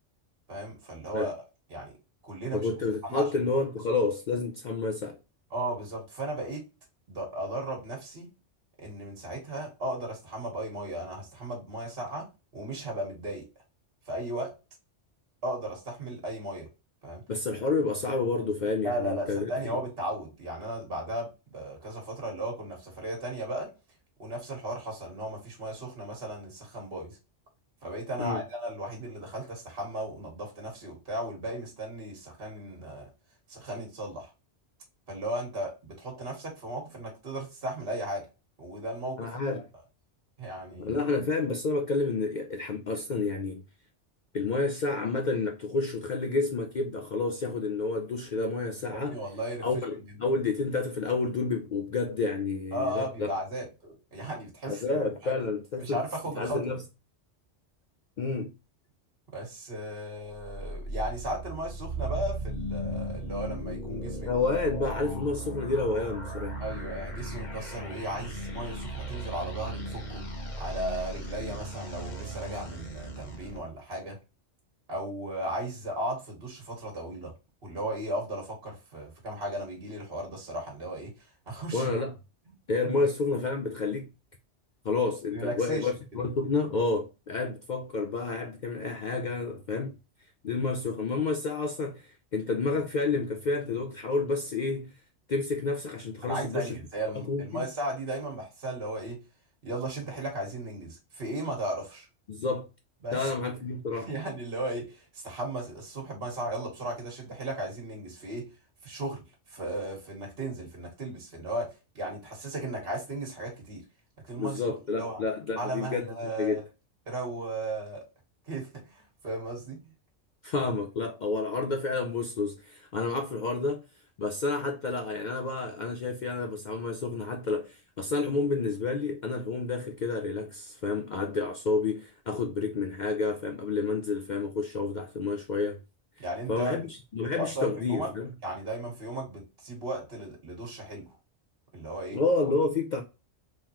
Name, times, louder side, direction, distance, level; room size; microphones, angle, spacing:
voice 1, 0.5-1.3 1.7-1.9 2.2-2.7 3.1-3.2 5.5-6.6 7.1-8.3 8.8-12.3 12.5-13.5 14.1-14.5 15.4-16.7 17.0-17.2 18.8-23.7 24.2-27.2 27.8-33.1 33.5-34.3 35.1-38.3 38.6-39.6 40.4-41.0 48.9-49.7 52.7-54.8 55.2-55.4 55.8-56.6 59.3-64.3 66.6-70.2 70.6-74.2 74.9-77.3 77.6-81.1 81.5-81.9 82.8-83.1 85.3-86.2 96.2-99.2 99.6-102.1 103.0-103.3 103.9-108.5 108.8-109.2 109.5-111.7 111.9-113.8 114.3-114.6 115.0-115.2 115.6-116.6 117.1-118.0 118.5-119.8 136.2-136.9 137.2-138.1 138.4-141.0 141.7-142.2, right 1 dB, 55° right, 1.6 m, -35 dB
voice 2, 2.5-5.2 17.3-19.5 28.2-28.4 39.2-39.7 40.8-43.6 44.3-49.2 49.6-53.3 54.7-56.0 56.4-56.8 58.2-58.5 64.3-66.6 81.7-82.1 82.7-84.1 84.8-90.0 90.4-94.9 95.3-96.8 97.1-97.7 102.3-102.7 103.1-104.1 114.4-116.6 120.4-123.8 124.2-135.8 136.5-138.3 142.1-143.0, left 3 dB, 55° left, 0.5 m, -30 dB
sound 1, 60.3-73.6, right 1 dB, 40° left, 0.9 m, -37 dB
3.8 x 3.0 x 2.9 m
omnidirectional pair, 1.2 m